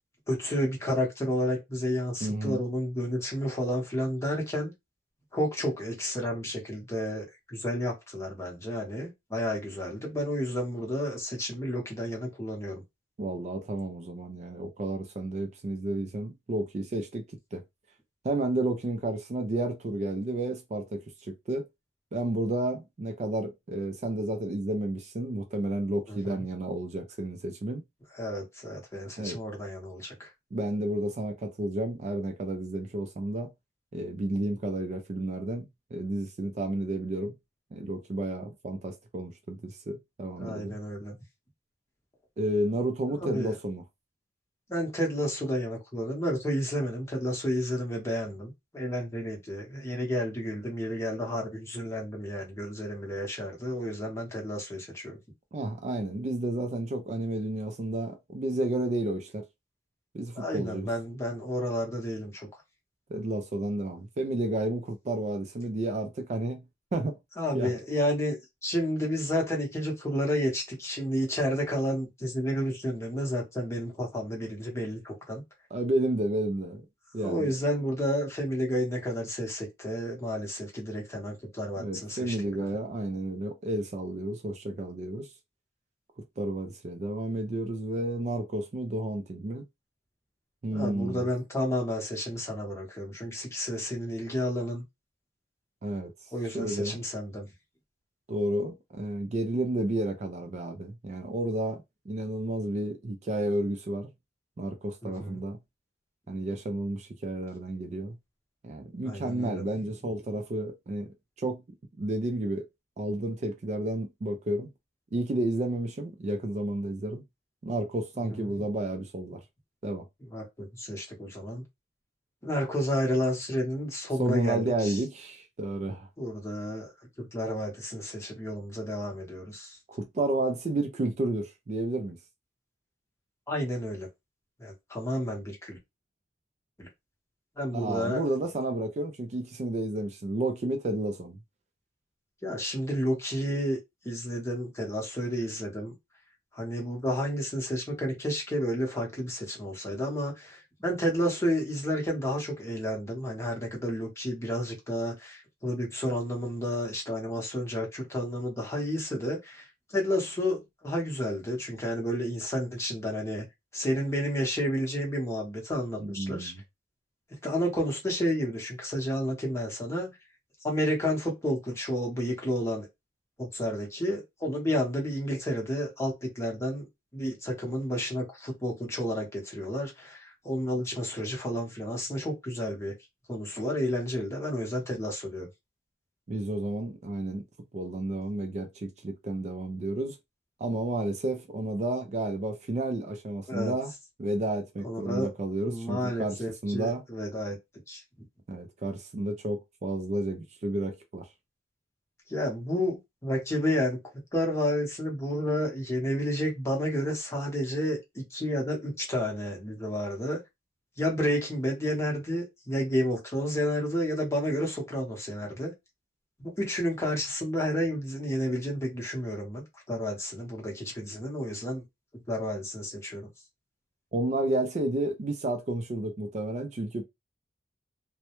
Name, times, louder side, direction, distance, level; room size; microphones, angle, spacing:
voice 1, 0.3-4.7 5.3-12.8 26.1-26.4 28.1-30.3 40.4-41.2 43.1-43.6 44.7-55.2 60.4-62.5 67.4-75.4 77.2-82.6 90.7-94.8 96.3-97.5 105.0-105.4 109.0-109.7 118.3-118.5 120.3-121.6 122.4-125.0 126.2-126.9 127.2-129.8 133.5-134.1 134.6-135.8 136.8-136.9 137.6-138.2 142.4-143.8 144.0-145.9 146.5-163.4 163.7-166.5 167.4-170.2 170.6-172.9 173.4-176.9 177.1-182.9 183.3-185.5 193.5-193.7 194.8-195.3 195.7-197.6 197.9-198.0 202.3-204.0 204.3-210.4 211.0-215.7 216.4-221.8 222.3-223.3, equal, 15° left, 0.8 m, -31 dB
voice 2, 2.2-2.6 13.2-17.2 17.5-17.6 18.2-21.0 21.5-21.7 22.1-27.8 29.2-29.4 30.5-33.5 33.9-37.3 37.7-40.8 42.4-43.8 55.5-59.4 60.1-60.9 63.1-66.6 66.9-67.2 67.5-67.7 75.7-76.8 77.1-77.5 81.8-85.3 86.4-89.6 90.6-91.2 95.8-96.1 96.5-97.0 98.3-104.1 104.6-105.6 106.3-108.2 108.6-111.6 112.0-112.7 113.0-114.7 115.1-117.2 117.6-119.4 119.8-120.1 124.2-126.1 129.9-132.2 137.7-141.4 166.0-166.6 186.3-187.4 187.7-190.2 190.6-193.9 194.2-197.0 198.5-201.3 224.1-227.0, right 1 dB, 40° right, 0.3 m, -31 dB
2.1 x 2.0 x 2.8 m
head